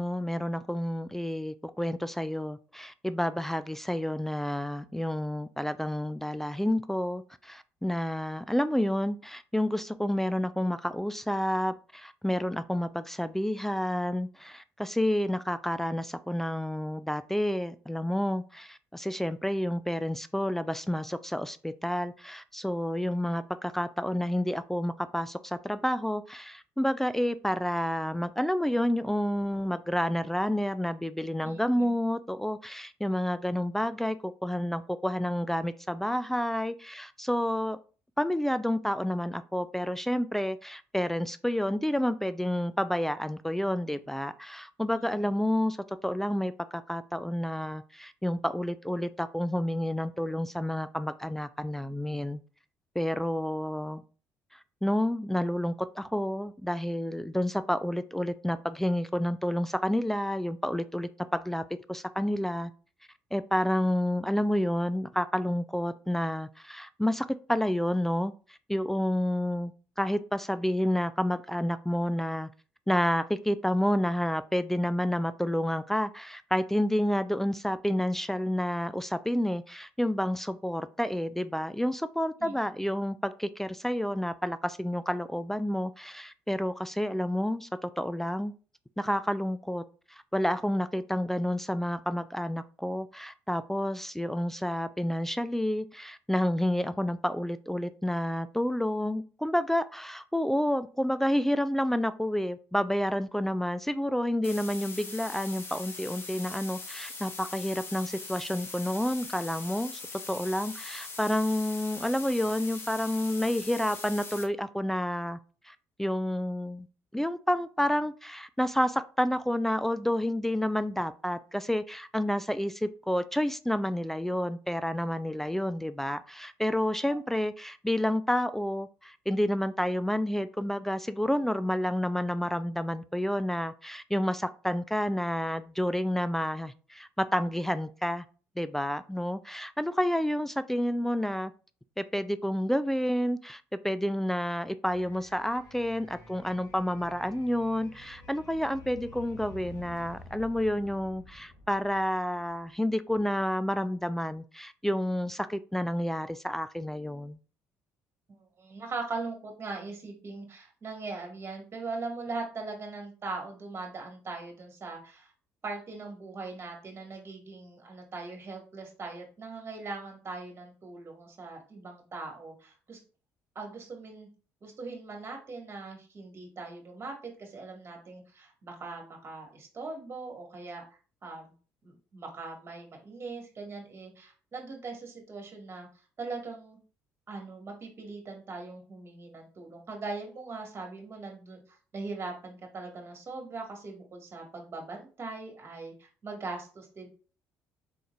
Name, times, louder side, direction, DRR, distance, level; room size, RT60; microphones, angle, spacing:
voice 1, 0.0-37.8 38.2-45.8 46.0-52.4 53.0-54.0 54.8-62.7 63.3-68.3 68.7-69.7 70.0-72.5 72.9-88.5 89.0-89.8 90.1-115.4 115.6-116.9 117.1-138.2 138.6-141.5 142.0-157.4, left 1 dB, 5° left, 13 dB, 0.3 m, -29 dB
voice 2, 31.4-31.9 44.9-45.3 82.4-82.5 127.1-127.2 158.3-165.3 165.6-173.0 173.6-174.3 174.6-180.8 181.2-181.5 181.8-185.9 186.2-186.8 187.3-191.6 191.9-197.1, right 3 dB, 40° right, 2 dB, 1.8 m, -40 dB
sound 1, 104.4-114.4, left 3 dB, 35° left, 1.1 m, -41 dB
sound 2, 144.9-152.8, left 2 dB, 60° left, 1.1 m, -51 dB
4.4 x 3.8 x 2.5 m, 0.37 s
supercardioid pair, 65°, 6 cm